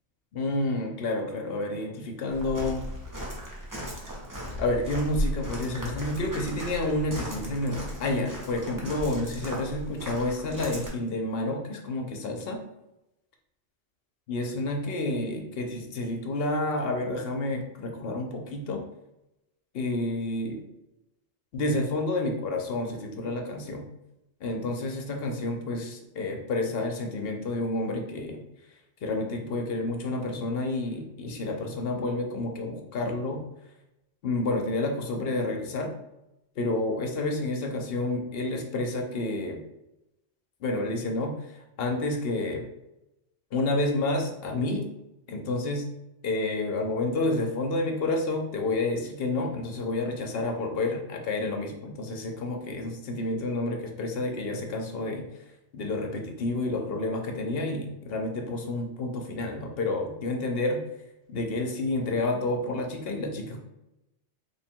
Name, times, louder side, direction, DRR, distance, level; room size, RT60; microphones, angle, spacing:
voice 1, 0.3-2.9 4.6-12.6 14.3-18.8 19.7-20.6 21.5-23.8 24.4-28.4 29.0-33.5 34.2-35.9 36.6-39.6 40.6-42.7 43.5-44.9 45.3-45.9 46.2-55.2 55.7-60.8 61.3-63.6, left 2 dB, 60° left, 3 dB, 0.8 m, -29 dB
Walk footsteps, 2.3-10.9, equal, 20° right, 0.6 m, -36 dB
3.2 x 2.2 x 4.3 m, 0.91 s
omnidirectional pair, 1.2 m